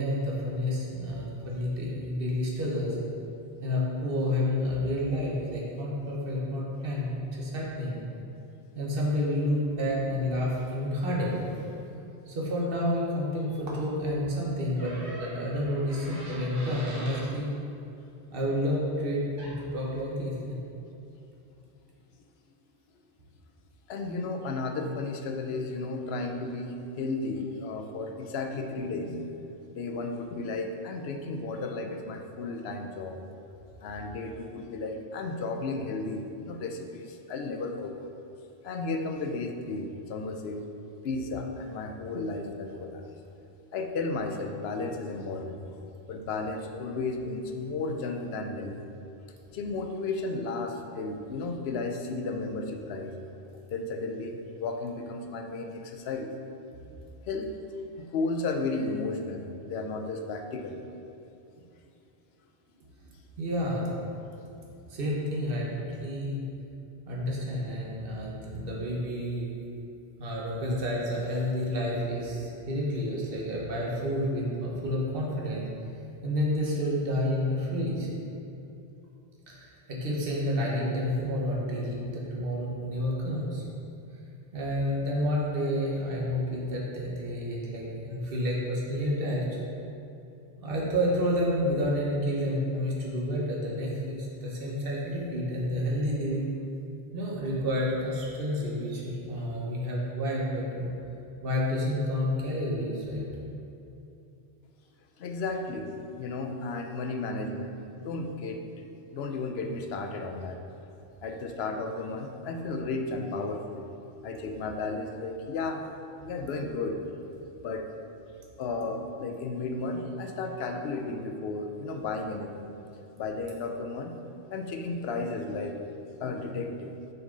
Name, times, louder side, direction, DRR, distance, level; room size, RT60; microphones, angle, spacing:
voice 1, 0.0-3.0 3.6-8.0 8.7-11.4 12.3-17.5 18.3-20.6 63.4-63.9 64.9-66.5 67.1-69.5 70.2-75.7 76.2-78.1 79.5-83.6 84.5-89.5 90.6-96.6 97.1-100.9 101.4-103.3, equal, 60° right, -4 dB, 1.3 m, -30 dB
sound 1, 14.8-17.3 19.4-19.6, right 1 dB, 85° right, 1.4 m, -43 dB
voice 2, 23.9-29.3 29.7-33.2 33.8-37.9 38.6-40.7 41.0-43.0 43.7-45.6 46.1-48.8 49.5-53.1 53.7-56.3 57.3-57.6 58.0-60.8 105.2-107.7 108.0-108.6 109.1-110.6 110.8-110.9 111.2-113.8 114.2-115.8 116.2-117.0 117.6-117.8 118.6-122.7 123.2-124.1 124.5-125.8 126.2-126.9, left 3 dB, 75° left, 4 dB, 0.9 m, -33 dB
6.6 x 6.0 x 3.8 m, 2.8 s
omnidirectional pair, 1.1 m